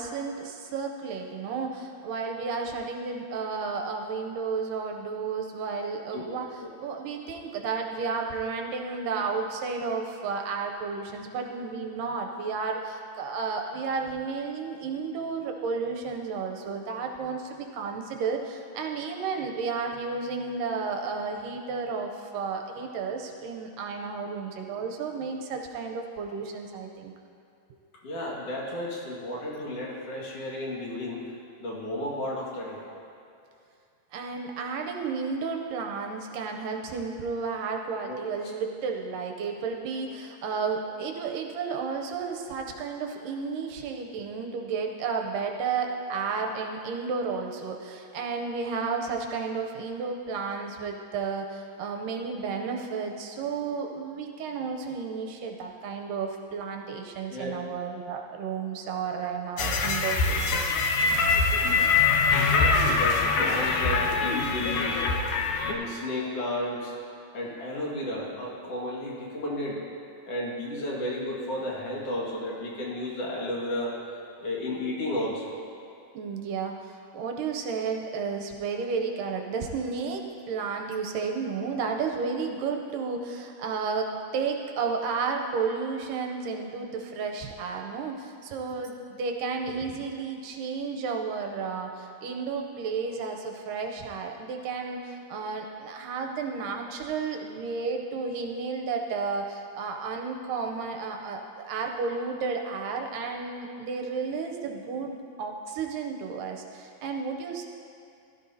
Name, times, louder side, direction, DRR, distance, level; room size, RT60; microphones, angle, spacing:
voice 1, 0.0-6.5 6.8-27.1 34.1-60.7 76.1-107.6, right 5 dB, 80° right, 3 dB, 2.2 m, -32 dB
voice 2, 28.0-31.2 31.6-32.8 38.1-38.2 57.3-57.6 62.3-65.0 65.6-66.9 67.3-69.8 70.3-75.5, left 1 dB, 50° left, -4 dB, 2.5 m, -33 dB
sound 1, 59.6-65.7, left 4 dB, 70° left, 1.9 m, -24 dB
16.0 x 13.0 x 2.7 m, 2.5 s
omnidirectional pair, 4.1 m